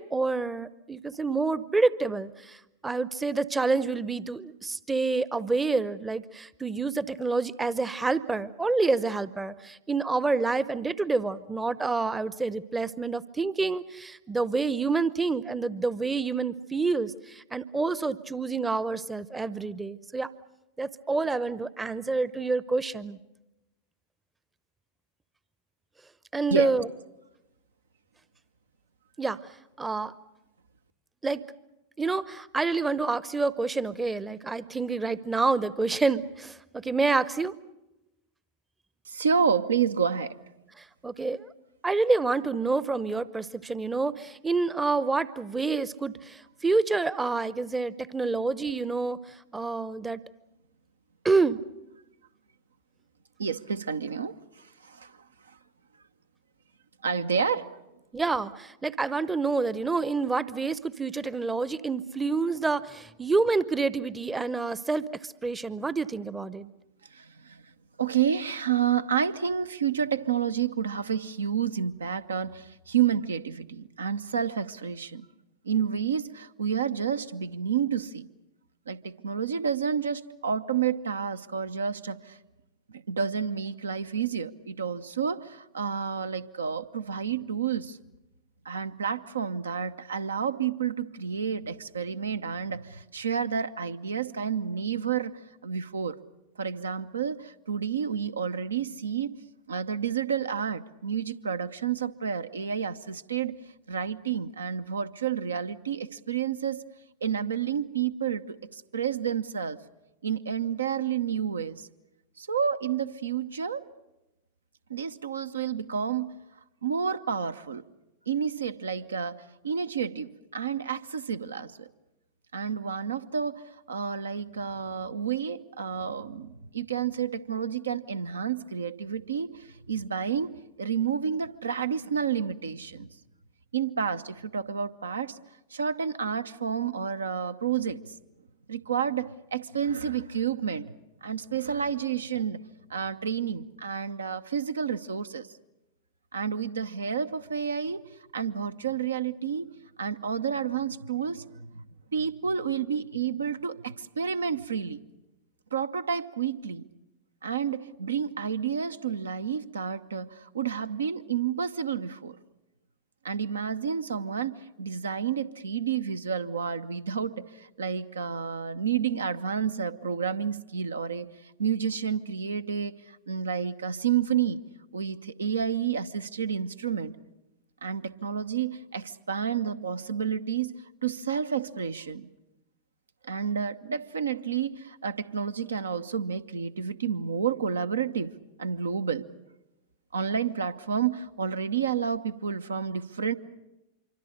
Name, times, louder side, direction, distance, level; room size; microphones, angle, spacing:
voice 1, 0.0-20.3 20.8-23.2 26.3-26.9 29.2-29.4 29.8-30.1 31.2-31.4 32.0-37.5 40.8-41.5 41.8-49.2 49.5-50.2 51.2-51.6 58.1-66.7, right 3 dB, 10° right, 0.8 m, -28 dB
voice 2, 39.1-40.4 53.4-55.2 55.5-55.6 57.0-57.7 67.1-67.6 68.0-75.3 75.6-78.3 78.9-82.4 82.9-88.0 88.6-95.3 95.6-96.2 96.6-99.4 99.7-103.5 103.9-106.8 107.2-109.8 110.2-111.9 112.4-113.9 114.9-116.3 116.8-117.8 118.3-121.9 122.5-130.5 130.8-133.1 133.7-135.4 135.7-138.1 138.7-140.9 141.2-142.6 142.9-145.5 146.3-148.0 148.3-149.7 150.0-151.8 152.1-155.0 155.7-156.9 157.4-162.4 163.2-174.6 174.9-177.2 177.8-180.7 181.0-182.3 183.2-188.3 188.6-189.2 190.1-193.3, right 7 dB, 70° right, 0.9 m, -30 dB
26.0 x 24.5 x 6.6 m
figure-of-eight pair, 90°, 0 cm